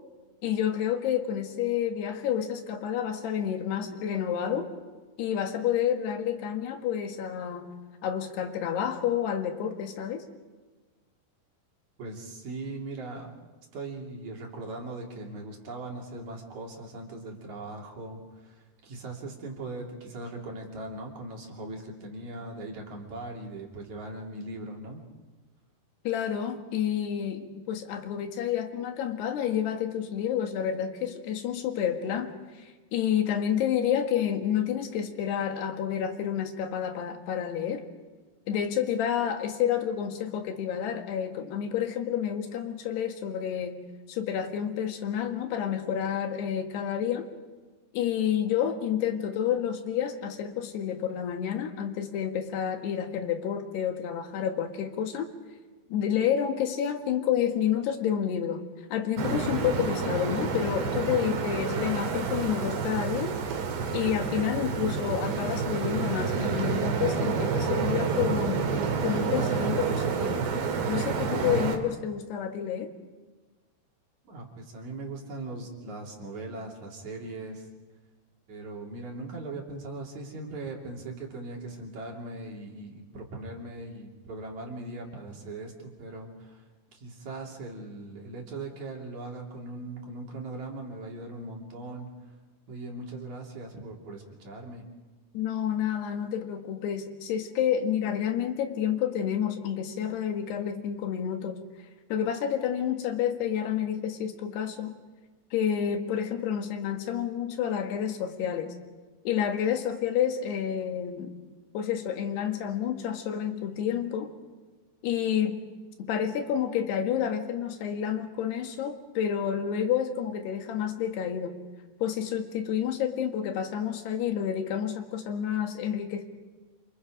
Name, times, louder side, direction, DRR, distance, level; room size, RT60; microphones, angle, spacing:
voice 1, 0.4-4.7 5.2-7.7 8.0-10.2 26.1-32.3 32.6-37.8 38.5-43.8 44.1-47.3 47.9-55.3 55.9-58.6 58.9-63.3 63.9-68.7 69.0-70.5 70.9-72.9 95.3-101.6 102.1-105.0 105.5-108.8 109.3-111.3 111.7-114.3 115.0-115.6 116.1-121.6 122.0-126.3, left 9 dB, 80° left, 5 dB, 3.8 m, -29 dB
voice 2, 12.0-13.4 13.7-25.0 74.2-77.7 78.5-86.7 86.9-92.1 92.7-94.9, right 2 dB, 50° right, -1 dB, 4.1 m, -39 dB
sound 1, 59.2-71.8, right 5 dB, 85° right, 4.3 m, -29 dB
27.5 x 27.5 x 5.0 m, 1.3 s
omnidirectional pair, 4.7 m